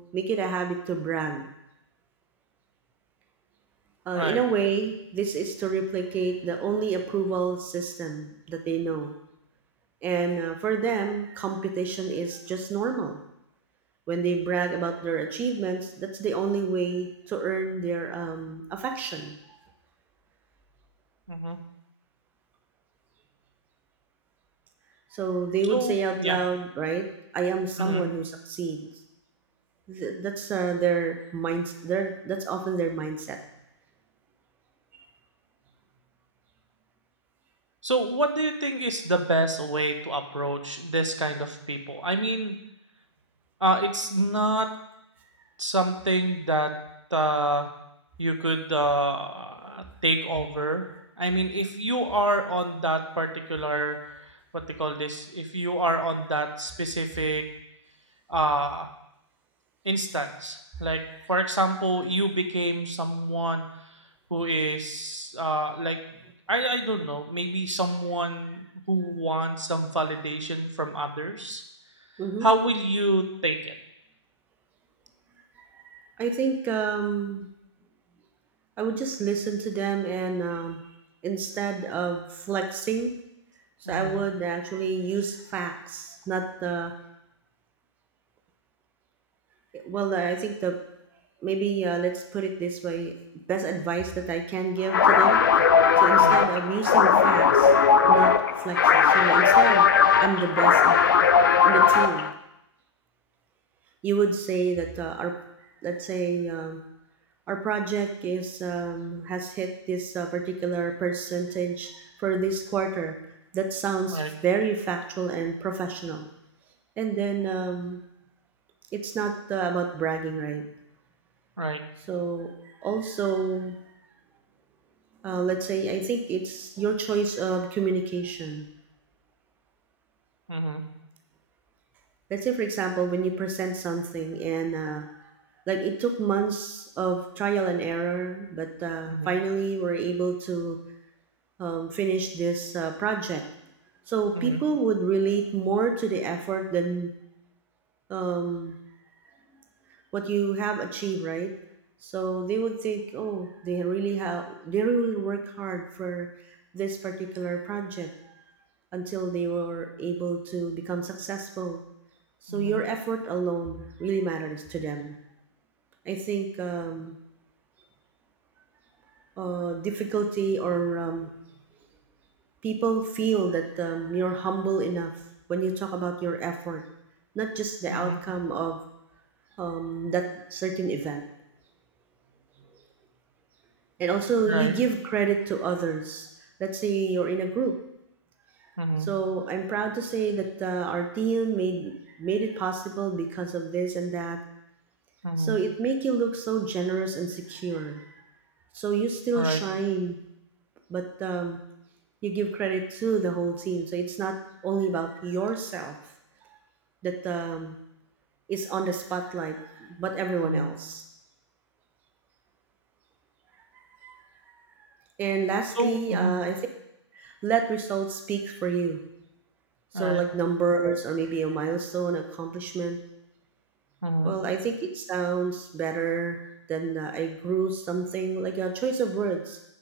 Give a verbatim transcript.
Make it a habit to brand. Uh, in a Right. way, this is to replicate the only approval system that they know. And uh, for them, competition is just normal. When they brag about their achievements, that's the only way to earn their um, affection. Mm-hmm. So they would say So out yeah. loud, right? I am someone Mm-hmm. who succeeds. Th- That's uh, their mind. Their that's often their mindset. So what do you think is the best way to approach this kind of people? I mean, uh, it's not something that uh, you could uh, take over. I mean, if you are on that particular, what they call this, if you are on that specific uh, instance, like for example, you became someone who is uh, like, I, I don't know, maybe someone who wants some validation from others, Mm-hmm. how will you take it? I think um, I would just listen to them and um, instead of flexing, so I Mhm. would actually use facts, not the well. I think the maybe uh, let's put it this way: best advice that I can give to them. So instead of using facts, not flexing. So instead, I'm the best in the team. You would say that uh, our let's say um, our project is um, has hit this uh, particular percentage for this quarter. That sounds Right. very factual and professional. And then um, it's not uh, about bragging, right? Right. So also, uh, let's say I think it's your choice of communication. Mm-hmm. Let's say, for example, when you present something and uh, like it took months of trial and error, but uh, Mm-hmm. finally we're able to um, finish this uh, project. So Mm-hmm. people would relate more to the effort than um, what you have achieved, right? So they would think, oh, they really have, they really worked hard for this particular project until they were able to become successful. So your Mm-hmm. effort alone really matters to them. I think um, uh, difficulty or um, people feel that um, you're humble enough when you talk about your effort, not just the Mm-hmm. outcome of um, that certain event. And also, you Right. give credit to others. Let's say you're in a group. Mm-hmm. So I'm proud to say that uh, our team made made it possible because of this and that. So Mm-hmm. it make you look so generous and secure. So you still Right. shine, but um, you give credit to the whole team. So it's not only about yourself that um, is on the spotlight, but everyone else. And So, lastly, uh, I mhm. think let results speak for you. So Right. like numbers or maybe a milestone accomplishment. Well, I Mhm. think it sounds better than uh, I grew something like a choice of words.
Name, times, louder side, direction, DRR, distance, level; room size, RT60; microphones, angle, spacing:
voice 1, 0.0-1.4 4.1-9.1 10.0-13.1 14.1-19.4 25.1-27.1 27.3-28.9 29.9-33.4 72.2-72.5 75.7-77.5 78.8-80.8 81.2-83.1 83.9-86.9 89.7-90.7 91.4-93.1 93.5-95.4 96.0-97.7 98.1-99.9 100.2-101.0 101.6-102.3 104.0-105.3 105.8-106.8 107.5-113.1 113.5-116.3 117.0-118.0 118.9-120.6 122.1-122.5 122.8-123.8 125.2-128.7 132.3-135.1 135.7-140.8 141.6-143.4 144.1-147.1 148.1-148.7 150.1-151.5 152.0-156.3 156.7-158.3 158.9-161.8 162.4-165.2 166.0-167.1 169.4-171.3 172.6-175.1 175.5-176.8 177.3-178.8 179.6-180.2 180.5-181.2 184.0-186.3 186.6-187.7 189.1-191.9 192.2-194.4 195.4-198.1 198.7-200.2 200.9-201.6 202.2-204.3 204.6-206.0 207.0-207.7 208.5-211.0 214.0-214.2 215.2-216.6 217.1-219.0 219.9-223.0 224.2-226.4 226.7-229.7, right 6 dB, 10° right, 5 dB, 0.7 m, -28 dB
voice 2, 25.7-26.4 27.8-28.1 37.8-42.5 43.6-44.7 45.6-46.8 47.1-47.7 48.2-50.8 51.2-54.2 54.5-57.5 58.3-58.9 59.8-61.0 61.3-63.6 64.3-66.0 66.5-71.6 72.4-73.7 83.9-84.2 96.1-96.5 114.1-114.3 121.6-121.9 130.5-130.8 139.1-139.3 144.3-144.6 162.5-162.8 177.9-178.2 184.5-184.7 188.8-189.1 195.2-195.6 199.3-199.6 210.4-210.7 215.8-216.3 219.9-220.2 224.0-224.3, right 2 dB, 85° right, 7 dB, 1.3 m, -27 dB
sound 1, 94.9-102.3, left 7 dB, 45° left, 0.6 m, -18 dB
9.0 x 7.0 x 5.1 m, 0.83 s
figure-of-eight pair, 130°, 15 cm